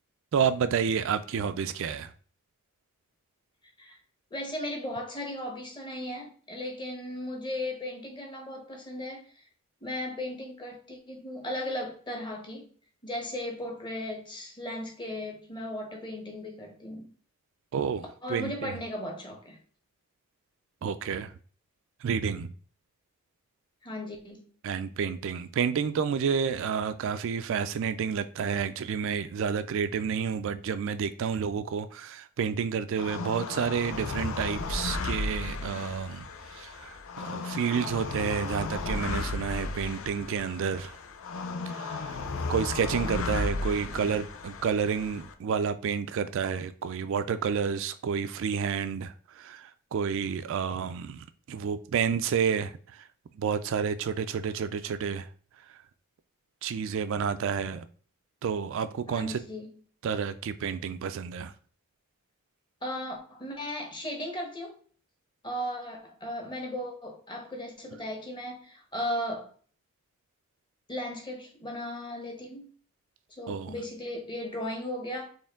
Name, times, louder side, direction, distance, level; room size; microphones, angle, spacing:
voice 1, 0.3-2.1 17.7-18.8 20.8-21.3 22.0-22.5 24.6-41.0 41.7-42.2 42.5-53.1 53.3-55.3 55.6-55.8 56.6-57.9 58.4-59.4 60.0-61.5 73.5-73.7, right 6 dB, 65° right, 0.3 m, -30 dB
voice 2, 4.3-9.3 9.8-12.7 13.0-17.1 18.2-19.6 23.8-24.4 59.1-59.7 62.8-64.8 65.4-69.5 70.9-72.7 73.3-75.3, left 1 dB, 20° left, 1.1 m, -36 dB
sound 1, 33.0-45.3, left 3 dB, 65° left, 0.5 m, -35 dB
4.4 x 3.1 x 3.6 m
head